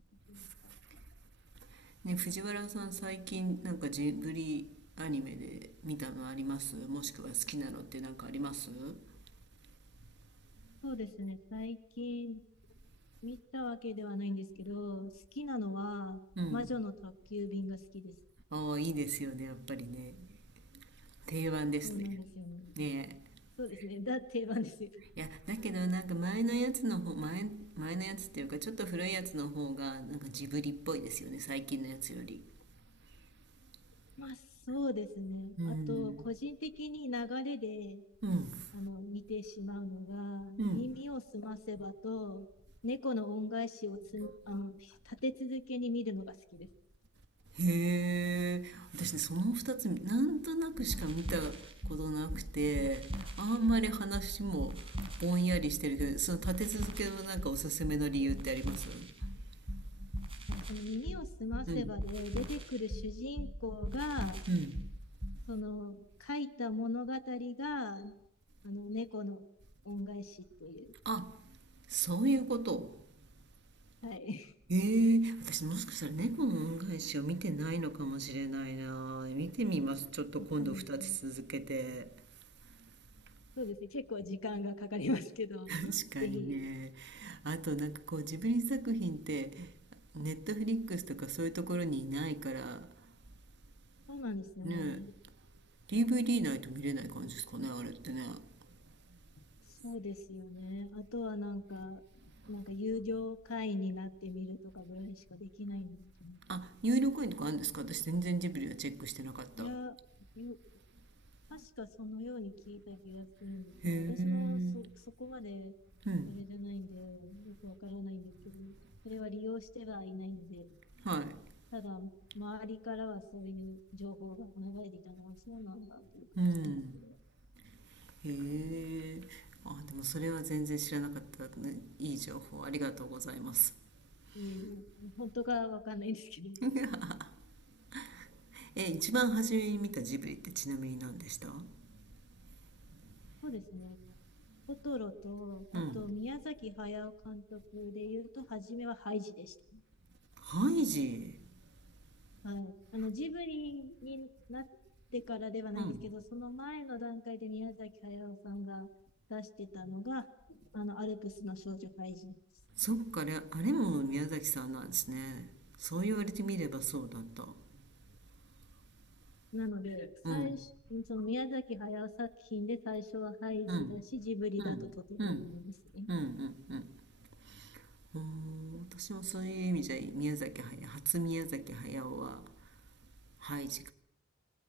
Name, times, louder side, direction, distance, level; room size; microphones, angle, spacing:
voice 1, 0.3-0.8 10.8-12.5 13.2-16.2 16.5-18.2 21.8-22.8 23.6-25.0 34.2-34.4 34.7-38.0 38.7-42.5 42.8-46.7 60.5-64.4 65.5-68.2 68.6-69.5 69.9-70.9 74.0-74.5 80.6-81.2 83.6-86.6 94.1-95.1 99.7-102.0 102.5-106.4 109.6-110.0 110.4-110.6 111.5-114.9 115.2-115.7 116.3-118.8 119.0-120.8 121.7-126.7 127.0-127.1 134.3-136.6 143.4-144.0 144.7-149.8 152.4-154.7 155.1-158.9 159.3-162.4 169.5-176.1, left 2 dB, 85° left, 1.9 m, -40 dB
voice 2, 2.0-9.0 16.4-16.6 18.5-20.3 21.3-22.1 22.8-23.2 25.2-32.4 35.6-36.3 38.2-38.6 40.6-40.9 47.5-54.9 55.2-59.1 61.7-61.9 64.5-64.8 71.0-71.4 71.9-73.0 74.7-82.1 85.7-89.7 90.1-92.9 94.6-95.1 95.9-98.4 106.5-109.7 113.8-114.9 116.0-116.4 121.0-121.4 126.3-127.0 128.2-133.7 136.6-137.3 137.9-141.7 145.7-146.1 150.4-151.4 155.7-156.1 162.8-165.5 165.8-167.6 170.2-170.6 173.7-174.0 174.6-174.8 175.2-175.5 176.1-177.0 177.5-177.8 178.1-182.5 183.4-183.9, right 2 dB, 55° right, 1.5 m, -35 dB
sound 1, 50.8-65.4, equal, 25° right, 4.7 m, -40 dB
29.0 x 21.5 x 7.6 m
head